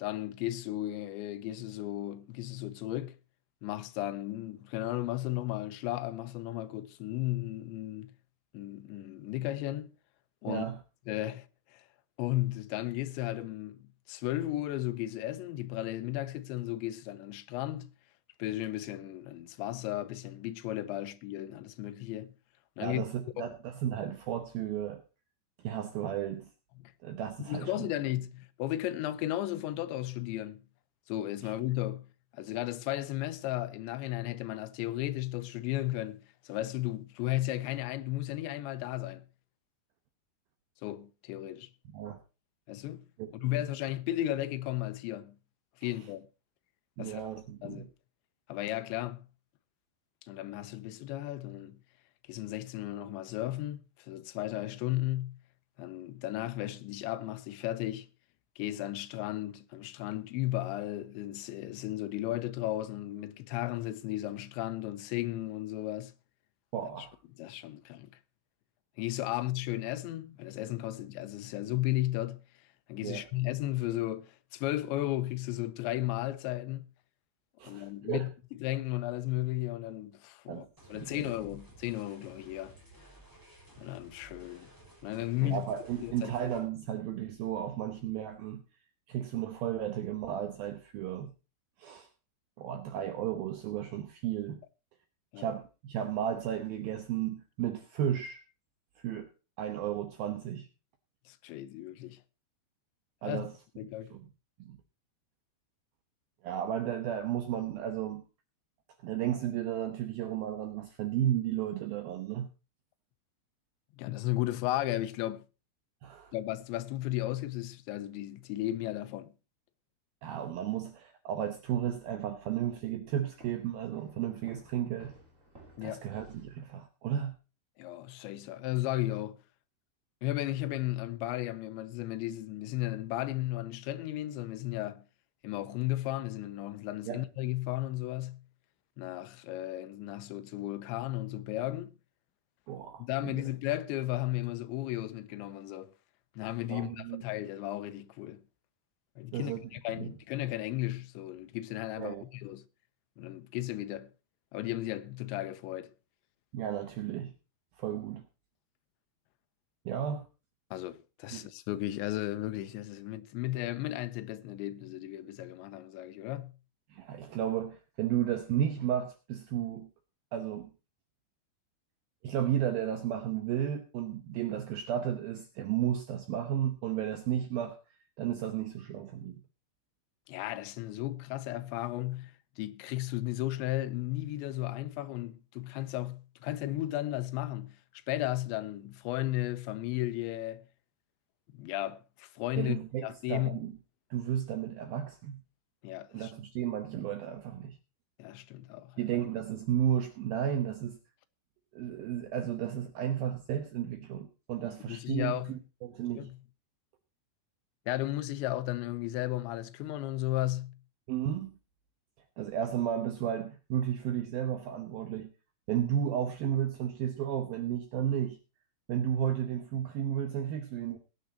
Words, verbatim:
dann gehst du, äh, gehst du so, gehst du so zurück, machst dann, keine Ahnung, machst dann nochmal einen Schla machst dann nochmal kurz ein, ein, ein, ein Nickerchen und, Ja. äh, und dann gehst du halt um zwölf Uhr oder so, gehst du essen, die pralle Mittagshitze und so, gehst du dann an den Strand, spielst du ein bisschen ins Wasser, ein bisschen Beachvolleyball spielen, alles Mögliche. Und dann Ja, das gehst sind, du, das, das sind halt Vorzüge, die hast du halt, das ist das halt kostet schon. ja nichts. Boah, wir könnten auch genauso von dort aus studieren. So, jetzt mal Real Talk. Also gerade das zweite Semester, im Nachhinein hätte man das theoretisch dort studieren können. So, weißt du, du, du hättest ja keine ein, du musst ja nicht einmal da sein. So, theoretisch. Ja, Weißt du? Und du wärst wahrscheinlich billiger weggekommen als hier. Auf jeden Fall. Das ist halt ja, klasse. Aber ja, klar. Und dann hast du, bist du da halt und dann gehst um sechzehn Uhr nochmal surfen für so zwei, drei Stunden. Dann, danach wäschst du dich ab, machst dich fertig, gehst an den Strand. Am Strand überall sind, sind so die Leute draußen und mit Gitarren sitzen die so am Strand und singen und sowas. Das ist schon, boah, das ist schon krank. Dann gehst du abends schön essen, weil das Essen kostet, also es ist ja so billig dort. Dann gehst du ja. schön essen für so zwölf Euro, kriegst du so drei Mahlzeiten und dann mit Getränken und alles Mögliche und dann, pff, oder zehn Euro, zehn Euro glaube ich eher. Und dann schön. Und dann Ja, mietest aber in, du in jetzt halt, Thailand ist es halt wirklich so, auf manchen Märkten kriegst du eine vollwertige Mahlzeit für, boah, drei Euro ist sogar schon viel. Ich ja, habe ich hab Mahlzeiten gegessen mit Fisch für ein Euro zwanzig. das ist crazy, wirklich. Also Das das ist lecker. so. Ja, aber da, da muss man, also da denkst du dir dann natürlich auch immer dran, was verdienen die Leute daran, ne? Ja, das ist eine gute Frage, aber ich glaube, glaub, was, was du für die ausgibst, ist, also die, die leben ja davon. Ja, und man muss auch als Tourist einfach vernünftige Tipps geben, also ein vernünftiges Trinkgeld. Das Ja, gehört sich einfach, oder? ja, safe, also sage ich auch. Ich habe ich hab in an Bali, haben wir immer, sind wir, dieses, wir sind ja in Bali nicht nur an den Stränden gewesen, sondern wir sind ja immer auch rumgefahren, wir sind dann auch ins Ja. Landesinnere gefahren und sowas, nach, äh, nach so zu Vulkanen und so Bergen. Und Boah, da haben wir diese okay. Bergdörfer, haben wir immer so Oreos mitgenommen und so. Dann haben wir die immer da Boah, verteilt, das war auch richtig cool. Weil die das Kinder können ja ist kein, die können ja kein Englisch, so, du gibst denen halt einfach ja, Oreos und dann gehst du wieder. Aber die haben sich halt total gefreut. ja, natürlich. Voll gut. Ja, Also, das ist wirklich, also wirklich, das ist mit, mit, der, mit eines der besten Erlebnisse, die wir bisher gemacht haben, sage ich, oder? ja, ich glaube, wenn du das nicht machst, bist du, also ich glaube, jeder, der das machen will und dem das gestattet ist, der muss das machen. Und wenn er es nicht macht, dann ist das nicht so schlau von ihm. Ja, das sind so krasse Erfahrungen, die kriegst du nie so schnell nie wieder so einfach und du kannst auch, du kannst ja nur dann das machen. Später hast du dann Freunde, Familie, ja, Ja, Freunde, du je wächst nachdem. daran, du wirst damit erwachsen. Ja, Und das das verstehen manche Leute einfach nicht. ja, stimmt auch, Die ja. denken, das ist nur, Sp- nein, das ist, äh, also das ist einfach Selbstentwicklung. Und das Du musst dich ja verstehen auch, viele Leute nicht. ja, du musst dich ja auch dann irgendwie selber um alles kümmern und sowas. Mhm. Das erste Mal bist du halt wirklich für dich selber verantwortlich. Wenn du aufstehen willst, dann stehst du auf. Wenn nicht, dann nicht. Wenn du heute den Flug kriegen willst, dann kriegst du ihn.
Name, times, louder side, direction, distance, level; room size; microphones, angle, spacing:
voice 1, 0.0-3.2 3.6-8.1 8.5-9.9 10.4-10.6 11.1-11.8 12.2-17.9 18.4-22.3 22.8-23.0 23.4-23.5 26.8-26.9 27.4-30.6 31.1-32.1 32.3-39.2 40.8-41.7 42.7-43.0 43.3-45.4 45.8-46.3 47.0-47.2 47.6-47.9 48.5-49.2 50.2-51.8 52.3-55.4 55.8-58.1 58.6-66.1 67.0-67.1 67.4-68.1 69.0-72.4 72.9-76.9 77.6-82.8 83.8-84.7 85.0-85.7 86.0-86.3 95.3-95.5 101.3-102.2 103.3-103.5 103.8-104.1 114.0-115.4 116.3-119.3 125.8-126.0 127.8-129.4 130.2-135.0 135.4-138.4 139.0-141.9 143.0-145.9 146.4-148.4 149.2-152.7 153.2-154.1 154.5-155.9 160.7-166.5 180.3-187.8 188.1-190.6 191.5-193.6 195.8-196.3 198.2-199.0 204.9-205.6 206.2-206.4 207.9-210.7, left 15 dB, 85° left, 3.0 m, -35 dB
voice 2, 10.5-10.8 22.8-25.0 25.6-26.5 27.0-27.9 41.9-42.2 43.2-43.3 47.0-47.9 66.7-67.1 73.0-73.2 77.6-78.2 80.5-80.7 80.9-81.2 85.4-88.6 89.1-91.3 91.8-92.1 92.6-94.6 95.4-98.4 99.0-99.3 99.6-100.7 103.2-103.5 104.1-104.2 104.7-104.8 106.4-108.2 109.0-112.5 116.0-116.3 120.2-125.1 125.8-127.3 137.1-137.2 142.7-143.3 146.7-147.2 149.3-149.6 150.0-150.1 152.0-152.2 156.5-157.3 157.8-158.2 159.9-160.3 161.3-161.5 166.9-169.9 170.3-170.7 172.2-177.8 178.2-179.4 192.6-193.7 194.1-195.4 196.1-197.8 199.0-201.0 201.7-206.3 211.1-211.5 212.4-215.3 215.7-218.4 218.9-221.0, right 10 dB, 70° right, 2.4 m, -33 dB
sound 1, 80.8-86.6, right 1 dB, 5° right, 5.2 m, -55 dB
Walk footsteps, 123.4-126.7, right 1 dB, 20° right, 2.4 m, -56 dB
21.5 x 9.5 x 2.8 m
omnidirectional pair, 5.3 m